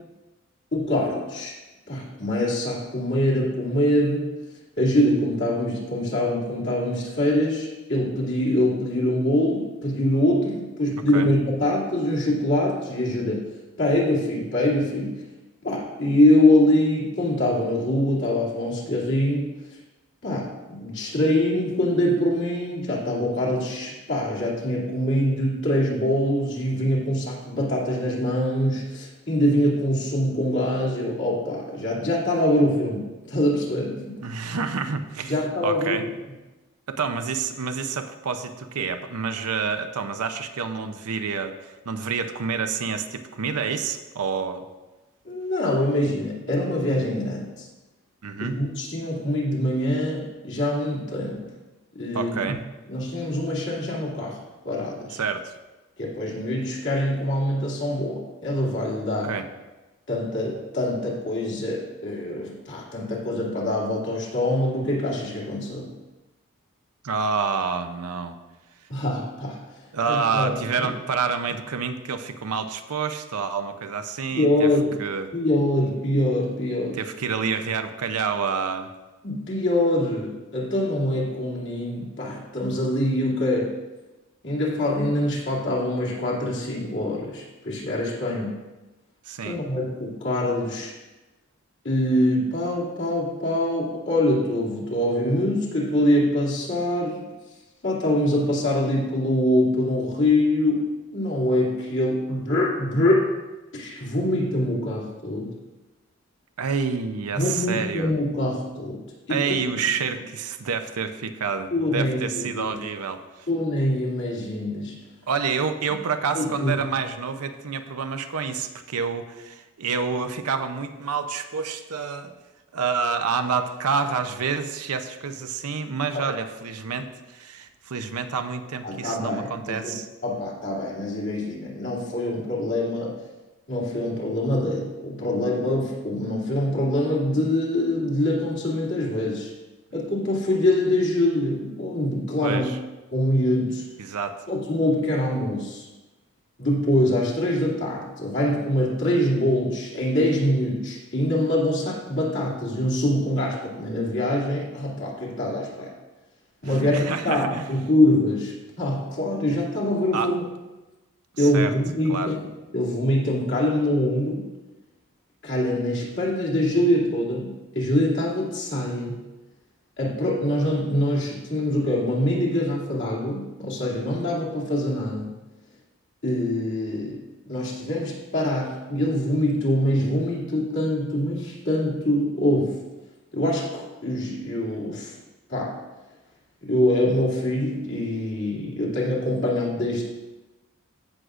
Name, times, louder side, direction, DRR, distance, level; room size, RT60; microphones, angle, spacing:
voice 1, 0.7-1.5 1.9-4.3 4.8-13.5 13.8-15.2 15.6-19.5 20.2-34.2 35.3-36.0 45.2-47.7 48.4-51.4 51.9-52.6 52.9-54.4 54.6-55.2 56.0-59.3 60.1-65.9 68.9-69.6 70.0-70.5 70.8-70.9 74.3-75.0 75.3-77.0 79.2-83.7 84.4-88.6 89.4-90.9 91.8-97.2 97.8-103.3 103.7-105.5 107.3-109.0 109.3-109.6 111.7-112.8 113.5-114.9 116.3-116.8 126.1-126.2 128.8-133.2 133.7-139.5 139.9-142.7 143.1-143.8 144.5-145.9 146.6-155.9 156.6-160.4 161.4-162.5 162.7-164.5 165.4-169.2 170.0-175.3 176.2-177.2 177.5-182.8 183.3-185.1 185.5-185.8 186.6-190.1, left 1 dB, 55° left, -6 dB, 2.5 m, -24 dB
voice 2, 34.2-35.3 35.6-36.1 36.9-44.6 48.2-48.6 52.1-52.6 55.1-55.6 59.2-59.5 67.0-68.4 69.9-74.7 75.0-75.3 77.0-78.9 89.3-89.6 106.6-108.1 109.3-113.5 115.3-122.3 122.7-130.1 142.4-142.8 144.0-144.4 156.6-157.6 160.1-160.3 161.4-161.7 162.1-162.3, right 5 dB, 90° right, 9 dB, 0.6 m, -28 dB
15.5 x 6.3 x 2.5 m, 1.1 s
head